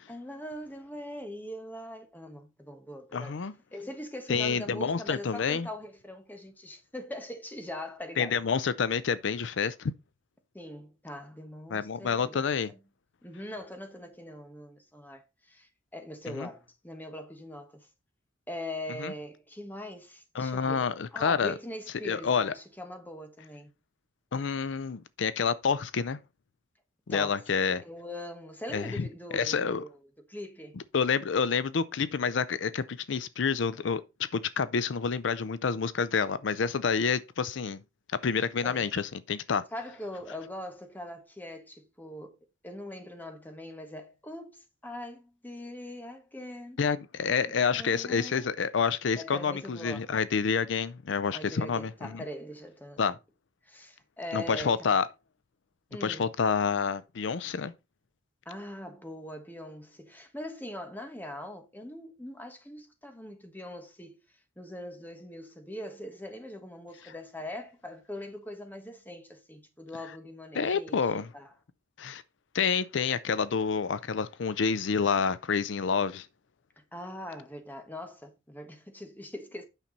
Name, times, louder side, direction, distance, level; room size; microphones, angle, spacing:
voice 1, 0.1-3.4 3.7-8.4 10.5-12.8 13.2-17.9 18.5-23.7 27.1-29.9 30.3-30.8 38.6-38.9 39.7-42.4 42.6-46.8 47.5-48.5 49.1-50.1 51.3-53.0 53.6-55.0 55.9-56.3 58.4-64.2 64.6-71.5 76.8-79.7, left 1 dB, 10° left, 1.3 m, -42 dB
voice 2, 3.1-3.5 4.3-5.7 8.2-9.9 11.7-12.7 16.4-16.5 19.0-19.1 20.3-21.5 22.0-22.5 24.3-26.2 27.1-27.8 28.7-29.1 29.3-29.8 30.8-37.8 38.2-39.6 46.8-52.2 53.0-53.1 54.3-55.1 56.0-57.7 70.5-71.3 72.0-72.2 72.5-76.3, left 6 dB, 75° left, 0.5 m, -28 dB
8.9 x 5.9 x 4.0 m
head